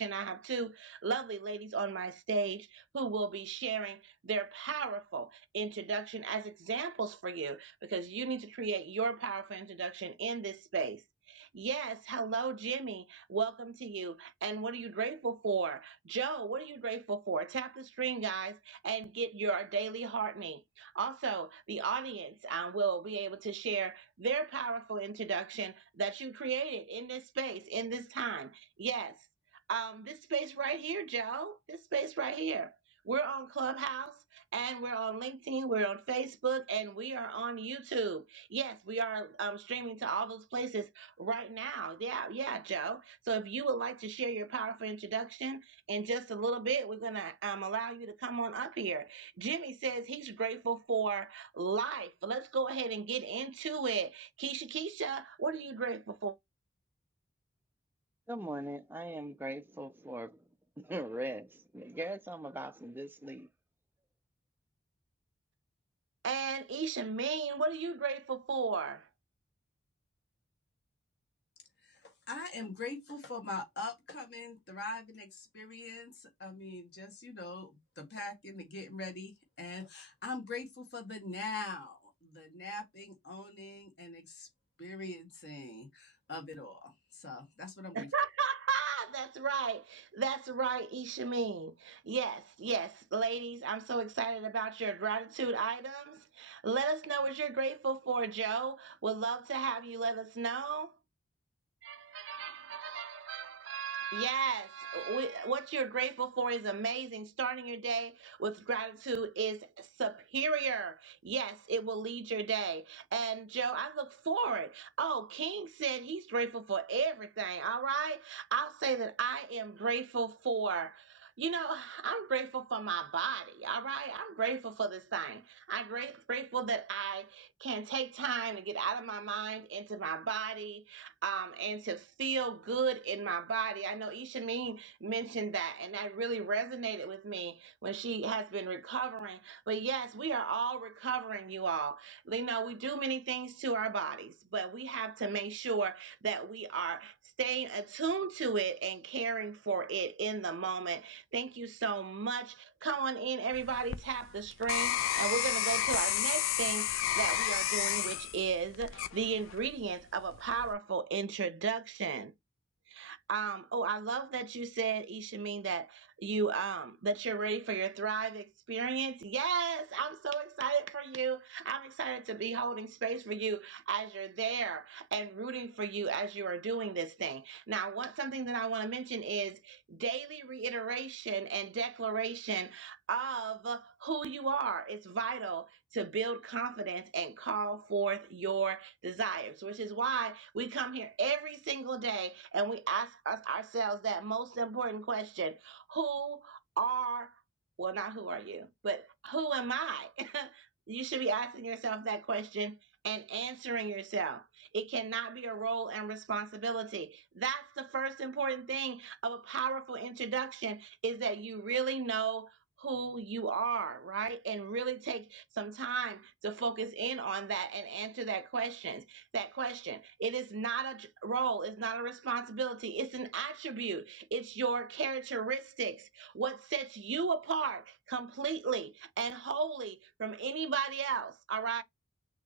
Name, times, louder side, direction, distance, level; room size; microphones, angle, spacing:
voice 1, 0.0-11.0 11.3-29.2 29.7-32.7 33.0-56.4 66.2-69.1 87.9-100.9 101.8-162.3 162.9-197.4 197.8-202.8 203.0-231.8, right 5 dB, 70° right, 0.5 m, -35 dB
voice 2, 58.3-60.4 60.8-63.5, right 1 dB, 10° right, 0.3 m, -41 dB
voice 3, 71.8-84.5 84.8-88.1, left 3 dB, 55° left, 1.6 m, -43 dB
sound 1, 153.5-159.7 160.3-160.7, left 12 dB, 85° left, 0.3 m, -32 dB
6.1 x 2.9 x 2.7 m
head